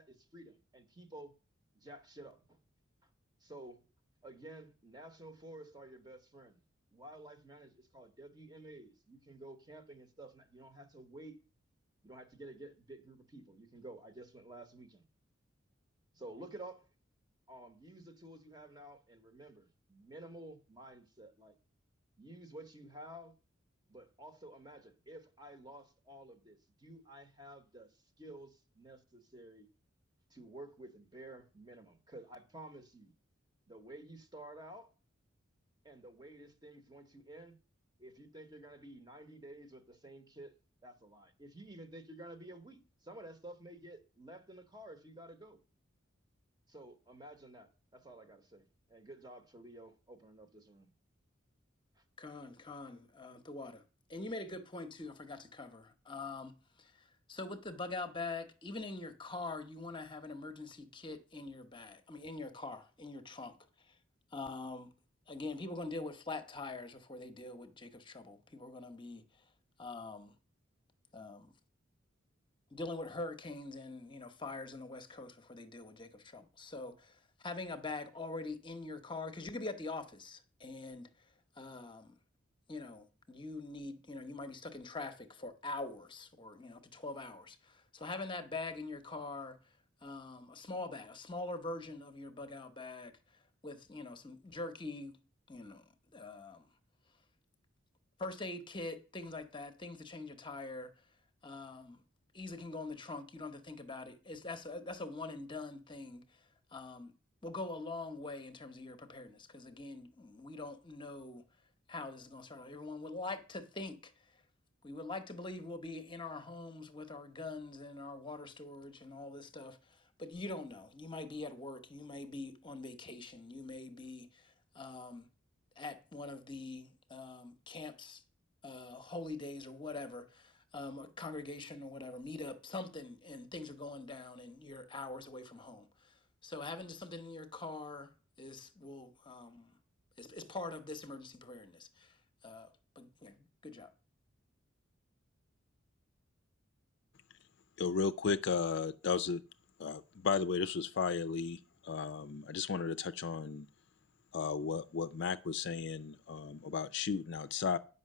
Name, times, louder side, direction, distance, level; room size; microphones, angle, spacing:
voice 1, 0.0-1.3 1.7-2.6 3.0-3.1 3.4-3.8 4.2-6.6 6.9-11.4 12.0-15.0 16.1-16.9 17.5-21.5 22.2-23.4 23.9-29.7 30.3-33.1 33.7-34.9 35.8-37.6 38.0-40.5 40.8-45.6 46.7-50.9 52.0-52.1, right 1 dB, 20° right, 1.0 m, -52 dB
voice 2, 52.2-53.8 54.1-64.0 64.3-64.9 65.3-69.2 69.8-70.4 71.1-71.5 72.7-81.3 81.6-82.1 82.7-89.6 90.0-93.2 93.6-95.2 95.5-95.8 96.1-96.7 98.2-100.9 101.4-102.0 102.3-106.4 106.7-107.1 107.4-111.4 111.9-114.4 114.8-125.3 125.8-128.2 128.6-138.1 138.4-139.8 140.2-142.2 142.4-142.7 143.0-143.9, left 2 dB, 25° left, 0.9 m, -44 dB
voice 3, 147.8-149.4 149.8-153.7 154.3-157.8, left 5 dB, 60° left, 0.4 m, -34 dB
9.3 x 5.5 x 6.6 m
head